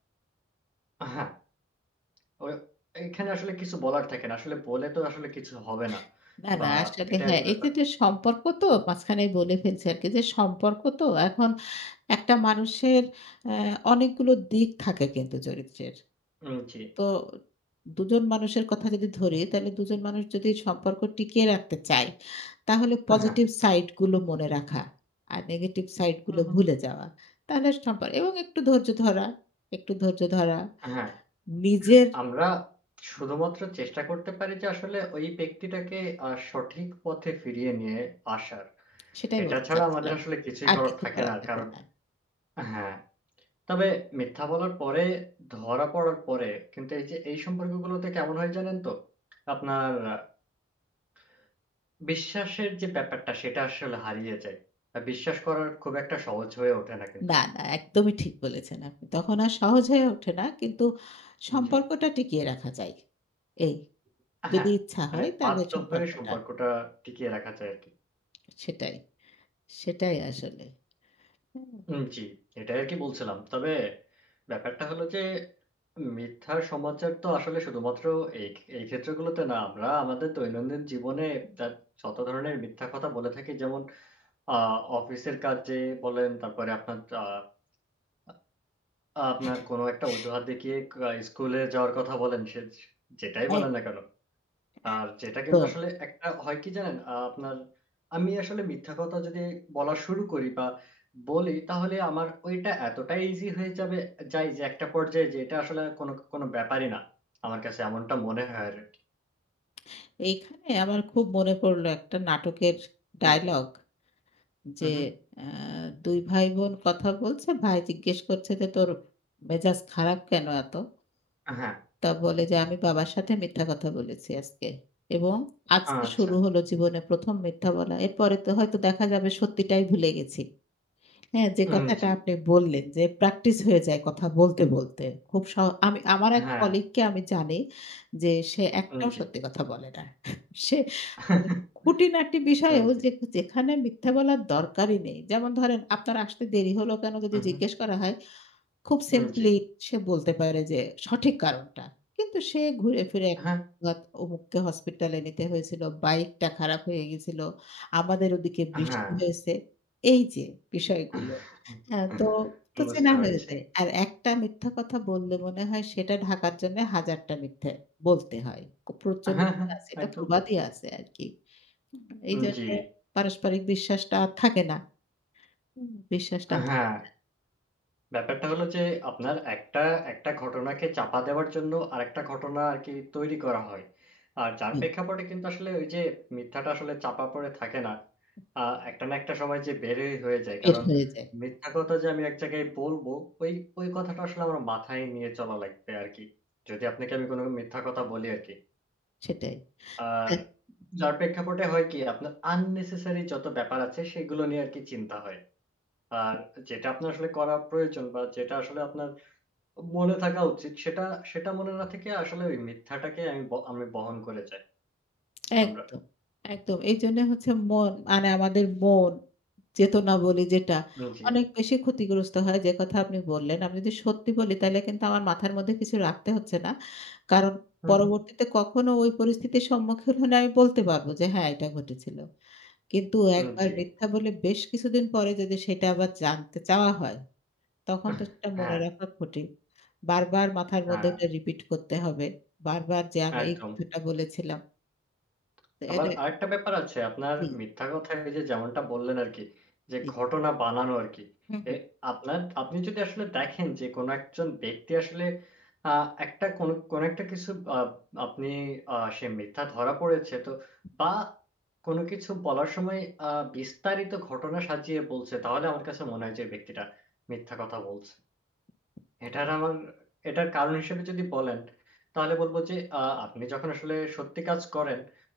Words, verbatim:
হ্যাঁ, ও এখানে আসলে কিছু বলার থাকে না। আসলে বলে তো আসলে কিছু হবে না। না, বা না আসলে এটাই হ্যাঁ, আরকি ব্যাপার। এক্ষেত্রে সম্পর্ক তো মাঝখানেই বলে ফেলছি আরকি যে সম্পর্ক তো এখন একটা মানুষের অ্যা অনেকগুলো দিক থাকে কিন্তু চরিত্রের। উম জি। তো দুজন মানুষের কথা যদি ধরি, তাহলে দুজন মানুষ যদি সম্পর্ক টিকিয়ে রাখতে চায়, তাহলে হ্যাঁ। পজিটিভ সাইড গুলো মনে রাখা। আর নেগেটিভ সাইড হু, গুলো হু। ভুলে যাওয়া। তাহলে সম্পর্ক এবং একটু ধৈর্য ধরা, একটু ধৈর্য ধরা। হ্যাঁ, নিজের আমরা শুধুমাত্র চেষ্টা করতে পারি যে আসলে ওই ব্যক্তিটাকে আ সঠিক পথে ফিরিয়ে নিয়ে আসার। সেটাই এটা বলতে ছাড়া আমাদের চাচ্ছিলাম। আসলে কিছুই আর করার কিছু থাকে করা না। থাকে কারণ না। হ্যাঁ, তবে মিথ্যা বলার পরে ধরা পড়ার পরে কিন্তু এই যে এই সম্পর্কগুলোতে কেমন হয় জানেন তো? আপনার আ বিশ্বাসের যে ব্যাপারটা সেটা আসলে হারিয়ে যায়। আ বিশ্বাস করার খুব একটা সহজ হয়ে ওঠে না কিন্তু। না, না একদমই ঠিক বলেছেন আপনি। তখন আর সহজ হয়ে ওঠে না। কিন্তু জি। সম্পর্কটা টিকিয়ে রাখা যায়। এই। যদি হ্যাঁ, ইচ্ছা মানে হয় তাহলে বাস্তবে সম্পর্কটা সম্পর্কটা টিকিয়ে রাখা যায় আরকি। সেটাই, সেটাই আসলে। হুম, উম জি, এটাই আরকি বলছিলাম। তবে ব্যাপারটা হলো যে মিথ্যার সমাচার তো আসলে শুধুমাত্র এই এই ক্ষেত্রগুলোতে না, আমরা আমাদের দৈনন্দিন জীবনে তা যত ধরনের মিথ্যা কথা বলে থাকি যেমন আ অফিসের কাজে বলেন, তারপরে আপনার আ আপনার কোনো একটা অজুহাত দেখিয়ে কা স্কুলে যাওয়ার কথা বলেন, সে যেটাই বলেন না কেন। আর যেটা কিন্তু একদম। আসলে একটা হয় কি জানেন? আ আপনার আমি আসলে মিথ্যা কথা যদি বলা শুরু করি বা বলি তাহলে আমার ওইটা এতটাই ইজি হয়ে যাবে যায় যে একটা পর্যায়ে যে এটা আসলে কোনো, কোনো ব্যাপারই না। আমার কাছে এমনটা মনে হয় আরকি। এইখানে আমার খুব মনে পড়ল একটা নাটকের জি। ডায়ালগ হু, যে হু। আ দুই ভাই বোন কথা বলছে, ভাই জিজ্ঞেস করছে যে, "তোর মেজাজ খারাপ কেন এত?" হ্যাঁ, তা বলে যে, "আমি বাবার সাথে মিথ্যা কথা বলেছি আজকে। এবং আজকে আচ্ছা। শুরু হলো জীবনে প্রথম মিথ্যা বলা। এরপরে তো হয়তো দেখা যাবে সত্যিটাই ভুলে গেছি।" হ্যাঁ, যে উম কথাটা জি। আপনি বললেন যে প্র্যাকটিস হয়ে যায় কথা বলতে, বলতে। খুব সহ আমি আমার এক হ্যাঁ, কলিগকে আমি জানি যে সে উম একটাও জি। সত্যি কথা বলে না। সে মানে খুঁটিনাটি উম বিষয়েও জি। যে যেখানে মিথ্যা বলার দরকারই নেই। যেমন ধরেন আপনার আসতে দেরি হলো কেন যদি হু, হু। জিজ্ঞেস করা হয়, খুব উম জি। সিম্পলি সে বলতে পারে যে সঠিক কারণটা। কিন্তু সে ঘুরে ফিরে হ্যাঁ, অমুককে হসপিটালে নিতে হয়েছিল, বাইকটা খারাপ হয়ে গেছিল, আমাদের ওদিকে বৃষ্টি হ্যাঁ। হয়েছে। এই যে বিষয়গুলো। হ্যাঁ, তো, তো চেনা বুঝতে হয়ে পেরেছি। যায়। আর একটা মিথ্যা কথা বললে মনে হয় সেটা ঢাকার জন্য হাজারটা মিথ্যে বলতে হয়। খুব প্রচলিত হ্যাঁ, হ্যাঁ, আছে, এটা একদম। প্রবাদই আছে আরকি। হুম, জি। এইজন্য পারস্পরিক বিশ্বাসটা আর থাকে না। হুম, বিশ্বাসটা আর থাকে হ্যাঁ। না। ব্যাপারটা হলো যে আপনার একটা, একটা ঘটনাকে চাপা দেওয়ার জন্য আরেকটা ঘটনা আরকি তৈরি করা হয়। আর যার জি, প্রেক্ষাপটে কিন্তু আসলে ওই যে মিথ্যাটা আসলে চাপা পড়ে থাকে না। আ একটা না একটা সময় যে বেরই হয়ে যায়। বের কারণ হয়ে যায়। মিথ্যা কথা যে আমি এক জায়গায় বলবো, ওই, ওই কথাটা আসলে আমার মাথায় নিয়ে চলা লাগবে আরকি। যদি আপনাকে আমি কোনো মিথ্যা কথা বলি আরকি। সেটাই। আর হ্যাঁ, যার প্রেক্ষাপটে হয় কি আপনার unnecessary যত ব্যাপার আছে সেগুলো নিয়ে আরকি চিন্তা হয়। আর যেটা আপনার আসলে করা প্রয়োজন বা যেটা আসলে আপনার মনে থাকা উচিত সেটা, সেটা মনে না থেকে আসলে ওই মিথ্যাটাকে আমি ব আমি বহন করে যাই আমরা। একদম, একদম। এইজন্য হচ্ছে মন মানে আমাদের মন চেতনা বলি যেটা, উম জি। অনেক বেশি ক্ষতিগ্রস্ত হয় যে কথা আপনি বললেন। আমি যদি সত্যি বলি তাহলে কিন্তু আমার মাথার মধ্যে কিছু রাখতে হচ্ছে না। কারণ হু, হু। পরবর্তীতে কখনো ওই পরিস্থিতির সম্মুখীন হলে আমি বলতে পারব যে হ্যাঁ, এটা ঘটেছিল। কিন্তু উম একবার জি। মিথ্যা বলে বেশ কিছুদিন পরে যদি সেটা আবার জানতে চাওয়া হয়, তখন তো সেটা মনে হ্যাঁ, রাখা কঠিন। বারবার মাথার মধ্যে হ্যাঁ, ওটা রিপিট করতে হবে। বারবার যে আমি এই একদম। কথাটা বলেছিলাম। তো আবার এটা আরেকটা ব্যাপার আছে আপনার জি, মিথ্যা কথা এই যে যেমনটা বললেন আরকি, যে জি। ঘটনা বানানো আরকি। হুম, এ হুম। আপনার আপনি যদি আসলে দেখেন যে কোন একজন ব্যক্তি আসলে আ একটা কোন কোন একটা কিছু আ আপনি আ সে মিথ্যা ধরা পড়েছে তো বা কোন কিছু বলার সময় আ বিস্তারিত ঘটনা সাজিয়ে বলছে তাহলে আমার কাছে মনে হয় যে ব্যক্তিটা মিথ্যা কথা বলছে। এটার আমার এটার কারণ হিসেবে যদি বলেন, তাহলে বলব যে আ আপনি যখন আসলে সত্যি কাজ করেন,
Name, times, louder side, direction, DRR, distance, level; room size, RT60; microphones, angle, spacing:
voice 1, 1.0-1.3 2.4-2.6 2.9-6.0 6.5-6.9 7.2-7.5 16.4-16.9 23.1-23.3 26.3-26.6 30.8-31.1 32.1-32.6 33.0-38.7 39.4-41.7 42.6-43.0 43.7-49.0 49.5-50.2 52.0-54.6 54.9-57.2 61.5-61.8 64.4-64.7 65.1-67.8 71.9-74.0 74.5-75.5 76.0-81.7 82.0-84.1 84.5-87.4 89.2-92.9 93.2-94.0 94.8-95.9 96.2-97.7 98.1-107.0 107.4-108.8 113.2-113.3 114.8-115.1 121.5-121.8 125.9-126.1 131.7-132.1 136.4-136.8 138.9-139.3 141.2-141.6 142.7-142.9 147.3-147.6 149.1-149.5 153.4-153.6 158.7-159.2 161.1-161.8 162.1-162.3 162.8-163.3 169.3-170.3 172.3-172.8 176.5-177.0 178.1-188.0 188.6-190.9 191.3-196.3 196.7-198.5 200.0-200.4 200.9-205.4 206.1-209.2 209.8-214.6 215.6-215.8 221.0-221.3 227.8-228.1 233.4-233.8 238.1-238.2 238.6-238.8 240.9-241.2 243.3-243.8 245.9-249.5 249.9-251.2 251.7-255.5 255.8-260.7 261.0-261.3 261.9-266.9 267.3-268.1 269.2-269.9 270.2-271.7 272.1-275.1, right 1 dB, 5° right, 0 dB, 1.1 m, -31 dB
voice 2, 6.4-15.9 17.0-17.3 17.9-21.6 21.8-24.9 25.3-27.1 27.5-29.3 29.9-30.7 31.5-32.1 39.1-39.6 40.0-40.1 40.7-40.8 41.2-41.3 41.6-41.7 57.2-62.9 63.6-63.8 64.5-65.6 65.9-66.0 66.3-66.4 68.6-69.0 69.7-70.7 71.5-71.8 90.1-90.3 93.5-93.7 94.9-95.0 95.5-95.7 109.9-110.4 110.6-112.9 113.2-113.7 114.7-115.1 115.4-118.9 119.4-120.9 122.0-124.8 125.1-130.5 131.3-141.5 141.9-148.4 148.8-151.9 152.2-153.4 153.8-159.6 160.0-161.4 161.7-162.5 162.8-167.8 168.0-168.7 169.0-169.8 170.2-171.3 171.9-172.8 173.2-174.8 175.8-176.6 184.7-184.8 190.6-191.3 199.2-200.0 200.3-200.4 215.5-216.0 216.4-219.2 219.8-227.6 227.9-228.2 228.5-237.2 237.9-238.2 238.4-238.9 239.3-239.5 240.0-241.4 241.9-242.3 242.6-243.6 243.9-244.6 245.8-246.2 247.4-247.6 250.0-250.1 251.5-251.8, left 3 dB, 30° left, 10 dB, 0.5 m, -26 dB
9.3 x 4.0 x 3.9 m, 0.34 s
head